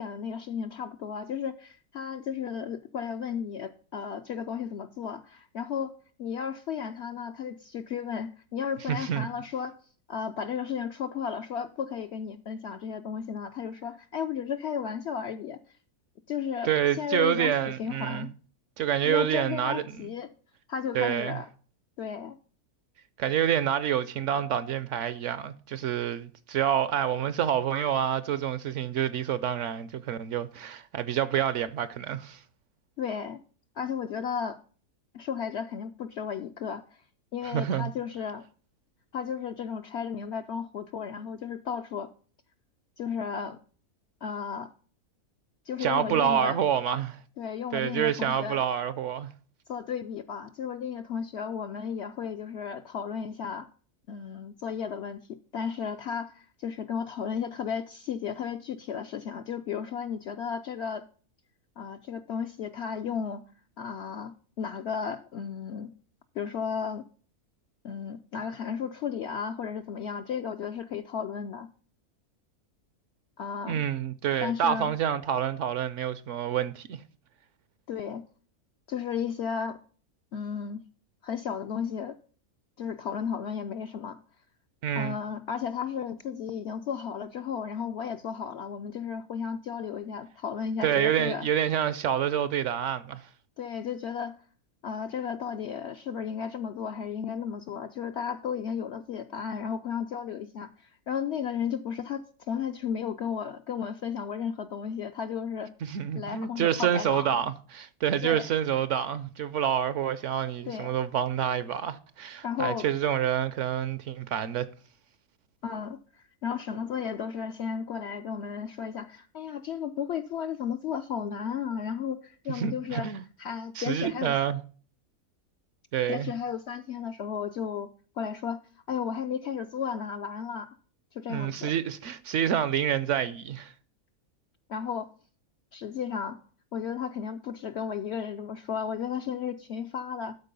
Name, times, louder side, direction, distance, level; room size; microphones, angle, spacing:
voice 1, 0.0-5.9 6.2-9.8 10.1-15.6 16.3-18.3 19.0-20.3 20.7-21.5 22.0-22.4 33.0-33.4 33.8-34.6 35.1-36.8 37.3-38.5 39.1-42.1 43.0-43.6 44.2-44.7 45.7-46.6 47.4-48.6 49.7-53.7 54.1-61.0 61.8-63.4 63.8-65.9 66.4-67.1 67.8-71.7 73.4-73.8 74.4-74.9 77.9-78.2 78.9-79.8 80.3-80.9 81.2-82.2 82.8-84.2 85.0-91.5 93.6-94.4 94.8-105.7 106.1-107.3 108.2-108.5 110.7-110.9 112.4-112.9 115.6-123.1 123.4-124.3 126.1-127.9 128.2-128.6 128.9-130.7 131.1-131.7 134.7-135.1 135.7-136.4 136.7-140.4, left 7 dB, 70° left, 0.6 m, -34 dB
voice 2, 8.9-9.3 16.6-18.3 18.8-19.8 20.9-21.4 23.2-32.4 37.4-37.9 45.8-47.2 47.7-49.3 73.7-77.0 84.8-85.1 90.8-93.3 105.8-114.7 122.5-123.2 123.8-124.6 125.9-126.3 131.3-133.7, right 9 dB, 65° right, 0.8 m, -28 dB
12.0 x 4.5 x 5.2 m
omnidirectional pair, 1.6 m